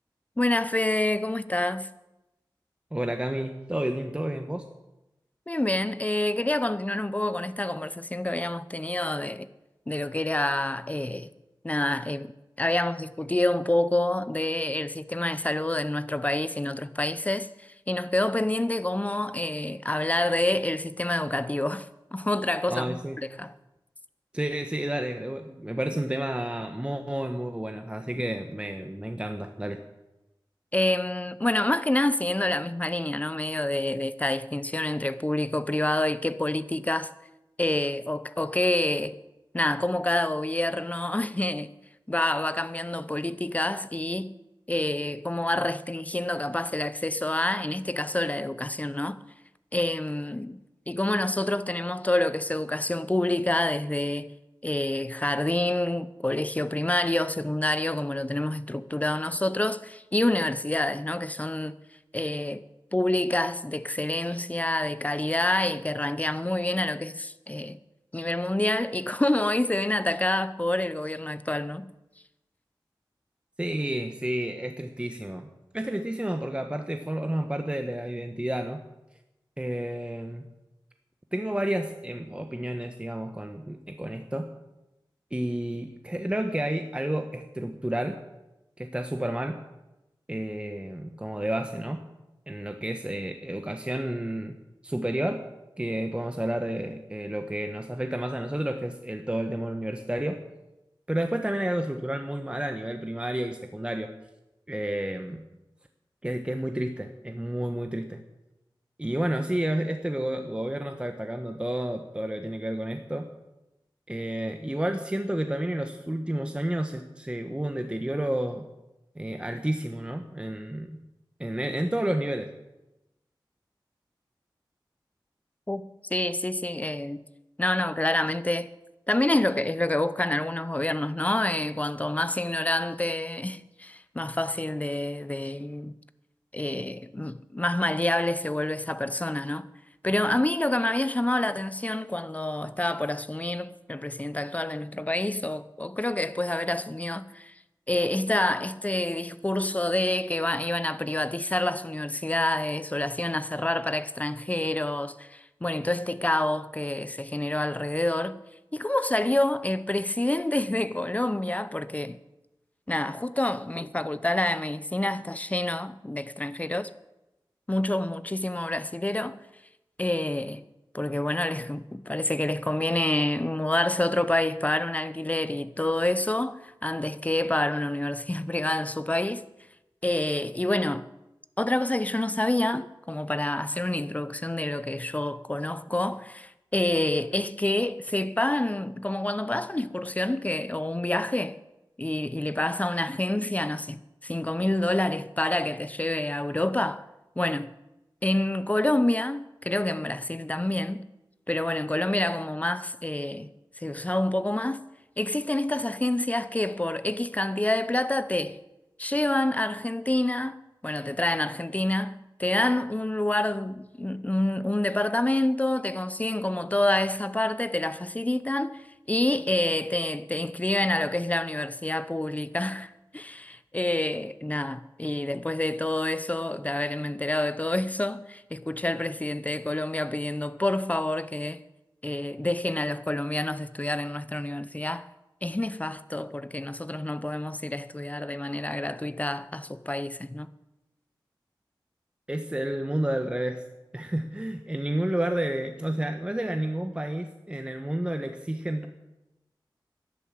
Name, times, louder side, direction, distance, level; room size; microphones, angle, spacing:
voice 1, 0.4-1.9 5.5-9.5 9.9-11.3 11.6-12.3 12.6-23.5 30.7-37.1 37.6-39.2 39.5-41.7 42.1-44.4 44.7-49.2 49.7-50.6 50.9-54.3 54.6-61.8 62.1-62.6 62.9-67.8 68.1-71.9 125.7-127.2 127.6-128.7 129.1-135.9 136.5-139.7 140.0-147.5 147.9-158.4 158.7-162.2 162.9-166.9 167.7-169.4 170.0-170.6 170.9-179.4 180.0-181.1 181.6-191.6 192.0-197.0 197.4-197.7 198.2-201.1 201.5-203.5 203.8-204.8 205.2-208.6 209.0-231.6 232.0-235.1 235.4-240.5, left 1 dB, 20° left, 0.7 m, -27 dB
voice 2, 2.9-4.7 22.7-23.2 24.3-29.8 73.6-75.5 75.7-78.8 79.6-80.4 81.3-84.5 85.3-88.2 88.8-89.6 90.3-92.0 92.5-94.6 94.8-95.4 95.8-100.4 101.1-104.1 104.7-105.4 106.2-108.2 109.0-113.3 114.1-118.7 119.1-120.9 121.4-122.5 242.3-243.6 243.9-248.9, right 1 dB, 15° right, 1.1 m, -30 dB
12.5 x 10.5 x 7.5 m
wide cardioid pair, 85°, 8 cm